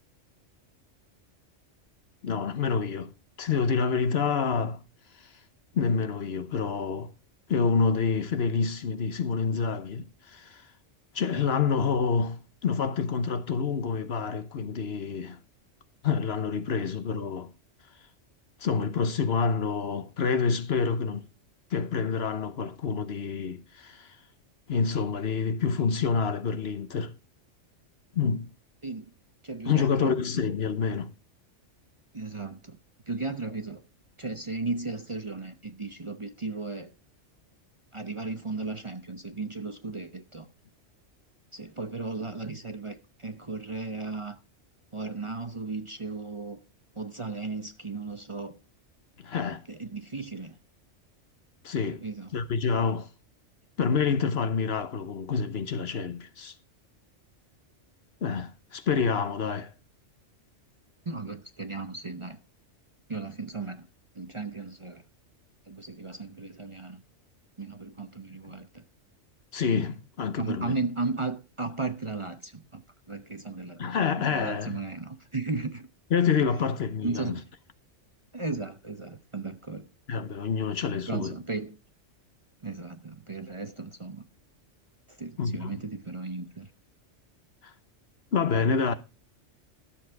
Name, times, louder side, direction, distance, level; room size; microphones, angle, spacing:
voice 1, 2.2-3.1 3.4-4.8 5.1-5.4 5.7-7.1 7.5-10.7 11.1-15.4 16.0-17.5 18.6-21.3 21.7-24.2 24.7-27.2 28.1-28.5 29.6-31.1 49.2-49.7 51.6-52.0 52.3-53.1 53.8-56.5 58.2-59.7 69.5-70.7 73.8-74.8 76.1-77.4 80.1-81.3 85.4-85.8 87.6-87.7 88.3-88.9, left 5 dB, 60° left, 1.1 m, -27 dB
voice 2, 29.4-30.2 32.1-32.8 33.1-33.8 34.2-36.9 37.9-40.5 41.5-44.4 44.9-46.6 46.9-48.5 49.7-50.6 51.9-52.3 59.0-59.1 61.1-62.4 63.1-63.9 64.1-65.0 65.7-67.0 67.6-68.8 70.4-72.8 73.1-75.9 77.0-77.4 78.3-79.9 81.1-81.8 82.6-84.2 85.1-86.7, right 3 dB, 30° right, 0.8 m, -35 dB
13.0 x 7.3 x 4.6 m
omnidirectional pair, 1.2 m